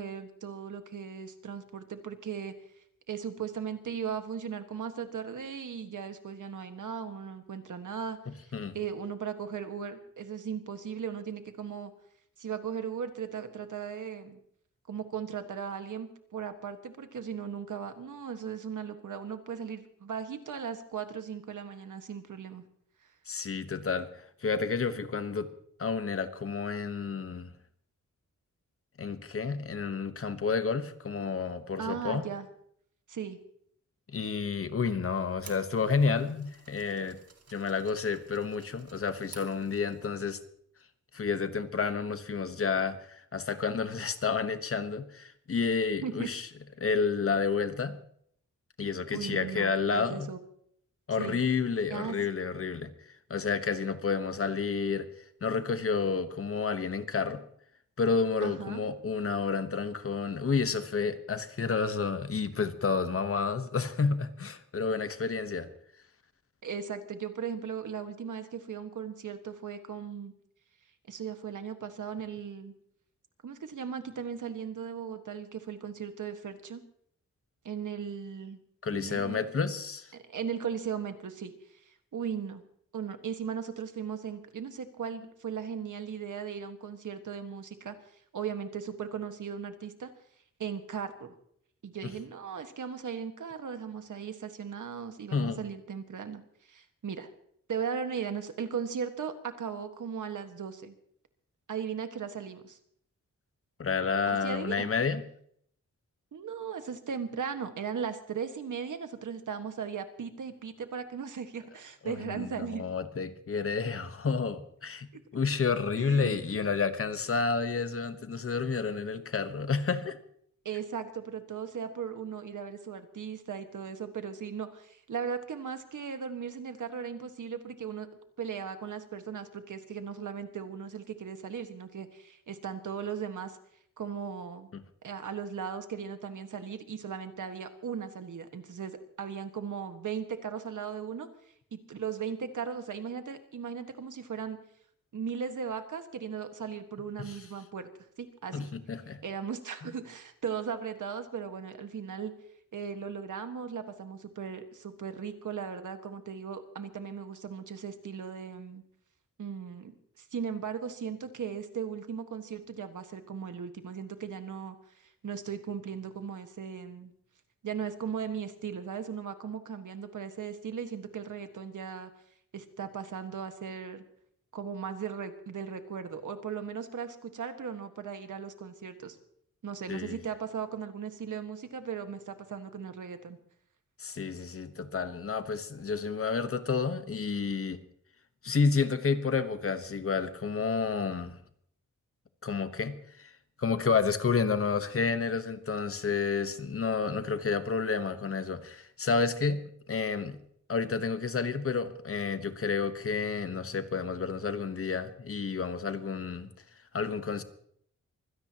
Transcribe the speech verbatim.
ver todo lo que es transporte porque eh, supuestamente iba a funcionar como hasta tarde y ya después ya no hay nada, uno no encuentra nada. Ujú. Eh, uno para coger Uber, eso es imposible, uno tiene que como, si va a coger Uber, trata, trata de como contratar a alguien por aparte porque si no, nunca va. No, eso es una locura. Uno puede salir bajito a las cuatro o cinco de la mañana sin problema. Sí, total. Fíjate que yo fui cuando aún era como en... ¿En qué? En un campo de golf, como por Ah, Sopó. ya, sí. Y, uy, no, o sea, estuvo genial. Eh, yo me la gocé, pero mucho. O sea, fui solo un día, entonces fui desde temprano, nos fuimos ya hasta cuando nos estaban echando. Y, eh, ush, el- la de vuelta. Y eso que Uy, Chía queda no, ¿qué tal al lado. eso? Sí. Horrible, Ah, horrible, horrible. O sea, casi no podemos salir. Nos recogió como alguien en carro, pero demoró ajá. como una hora en trancón. Uy, eso fue asqueroso. Y pues todos mamados. Pero buena experiencia. Exacto. Yo, por ejemplo, la última vez que fui a un concierto fue con, eso ya fue el año pasado en el, ¿cómo es que se llama aquí también saliendo de Bogotá, el que fue el concierto de Fercho? En el, Coliseo mm, Metplus. en el Coliseo Metro, sí. Uy, no. Uno. Y encima nosotros fuimos en, yo no sé cuál fue la genial idea de ir a un concierto de música, obviamente súper conocido, un artista, en carro. Y yo dije, no, es que vamos a ir en carro, dejamos ahí estacionados y vamos a salir temprano. Mira, te voy a dar una idea. nos- El concierto acabó como a las doce. Adivina a qué hora salimos. Para Así la una y adivina. media. No, eso es temprano. Eran las tres y media y nosotros estábamos todavía pite y pite para que nos deja- Uy, dejaran salir. no te creo. Uy, horrible. Y uno ya cansado y eso, antes no se durmieron en el carro. Exacto, pero todo sea por uno ir a ver su artista y todo eso, pero sí, no. La verdad que más que dormirse en el carro era imposible porque uno peleaba con las personas, porque es que no solamente uno es el que quiere salir, sino que están todos los demás como eh, a los lados queriendo también salir y solamente había una salida. Entonces, habían como veinte carros al lado de uno y t- los veinte carros, o sea, imagínate, imagínate como si fueran miles de vacas queriendo salir por una misma puerta, ¿sí? Así. Éramos todos todos apretados, pero bueno, al final eh, lo logramos, la pasamos súper, súper rico, la verdad, como te digo, a mí también me gusta mucho ese estilo de... mm, sin embargo, siento que este último concierto ya va a ser como el último, siento que ya no, no estoy cumpliendo como ese... Ya no es como de mi estilo, ¿sabes? Uno va como cambiando para ese estilo y siento que el reggaetón ya está pasando a ser como más de re- del recuerdo, o por lo menos para escuchar, pero no para ir a los conciertos. No sé, no sé si te Sí. ha pasado con algún estilo de música, pero me está pasando con el reggaetón. Sí, sí, sí, total. No, pues yo soy muy abierto a todo y sí, siento que hay por épocas, igual como, como que, como que vas descubriendo nuevos géneros, entonces no, no creo que haya problema con eso. ¿Sabes qué? Em, ahorita tengo que salir, pero eh, yo creo que, no sé, podemos vernos algún día y vamos a algún, algún concierto.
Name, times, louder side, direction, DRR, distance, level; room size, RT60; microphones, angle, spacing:
voice 1, 0.0-2.5 3.1-8.2 8.7-11.9 12.4-14.4 14.9-22.6 31.8-32.5 33.1-33.4 46.0-46.3 49.1-50.4 51.2-51.4 51.9-52.1 58.4-58.8 66.6-70.3 71.1-72.7 73.4-76.8 77.6-78.6 78.9-79.4 80.1-81.5 82.1-82.6 82.9-88.0 88.3-90.1 90.6-91.3 91.8-96.4 96.7-97.3 97.7-100.9 101.7-102.8 104.3-104.9 106.3-112.8 115.1-115.2 116.0-116.4 120.6-128.1 128.4-133.6 134.0-134.7 135.0-141.3 141.7-144.6 145.1-147.9 148.2-148.7 149.2-152.3 152.7-158.8 159.4-167.1 167.6-172.1 172.5-174.0 174.5-179.2 179.6-183.4, right 7 dB, 85° right, 7 dB, 1.6 m, -37 dB
voice 2, 23.3-24.1 24.4-25.5 25.8-27.5 29.0-32.2 34.1-37.2 37.5-40.4 41.1-46.5 46.8-48.0 48.8-50.3 51.1-52.9 53.3-55.1 55.4-57.4 58.0-65.7 78.8-80.1 92.0-92.1 95.3-95.6 103.8-105.2 112.0-115.1 115.3-120.2 134.7-134.8 147.2-147.4 148.5-149.2 149.8-149.9 179.9-180.2 184.0-187.8 188.4-191.4 192.4-193.3 193.6-199.6 199.9-200.4 200.7-206.5 206.9-207.4, left 5 dB, 50° left, 10 dB, 1.1 m, -30 dB
sound 1, 35.1-40.2, right 4 dB, 55° right, 2.5 m, -54 dB
24.5 x 16.5 x 2.9 m, 0.66 s
wide cardioid pair, 180°, 30 cm